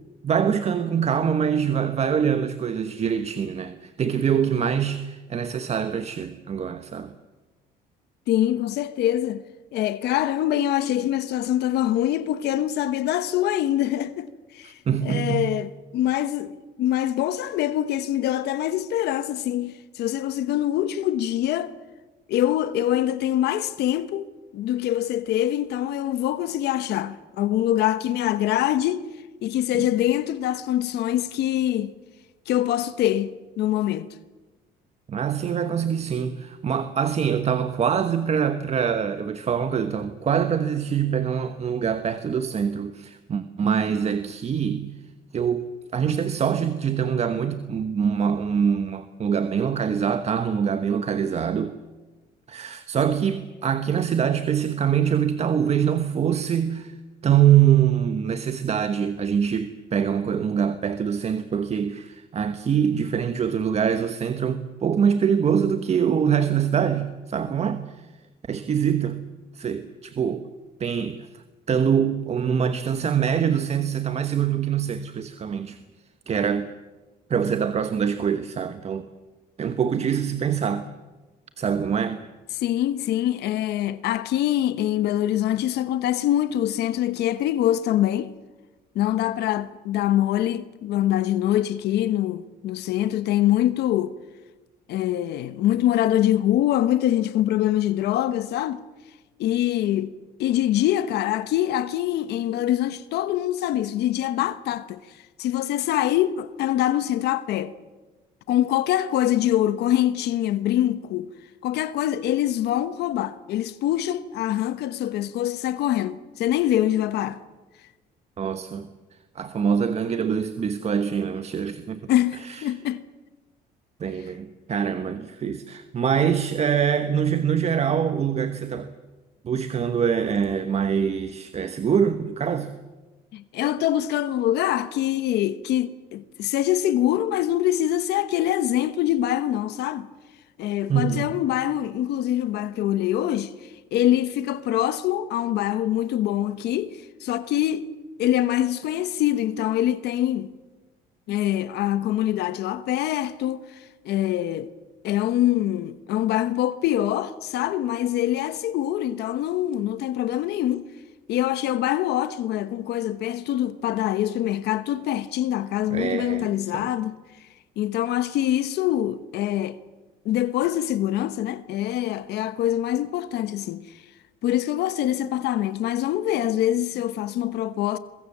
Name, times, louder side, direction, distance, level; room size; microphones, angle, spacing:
voice 1, 0.2-7.1 14.6-15.5 29.7-29.9 35.1-44.9 45.3-51.8 52.5-57.0 57.2-68.1 68.5-69.2 69.5-70.5 70.8-71.4 71.7-75.8 76.3-76.7 77.3-79.1 79.6-80.9 81.6-82.2 118.4-118.9 119.3-122.1 122.4-122.7 124.0-128.9 129.4-132.7 140.9-141.3 165.9-166.9, right 8 dB, 40° right, 1.2 m, -24 dB
voice 2, 8.3-9.4 9.7-14.3 14.5-21.7 22.3-24.3 24.5-29.1 29.4-31.9 32.5-34.1 82.5-88.3 88.9-94.2 94.9-98.8 99.4-100.1 100.4-105.0 105.4-107.7 108.5-111.3 111.6-117.4 122.1-123.0 133.3-140.1 140.6-147.8 148.2-150.5 151.3-154.7 155.0-160.9 161.3-167.1 167.8-169.8 170.2-173.8 174.4-178.0, left 12 dB, 75° left, 1.1 m, -24 dB
23.0 x 22.0 x 7.4 m
cardioid pair, 110°, 17 cm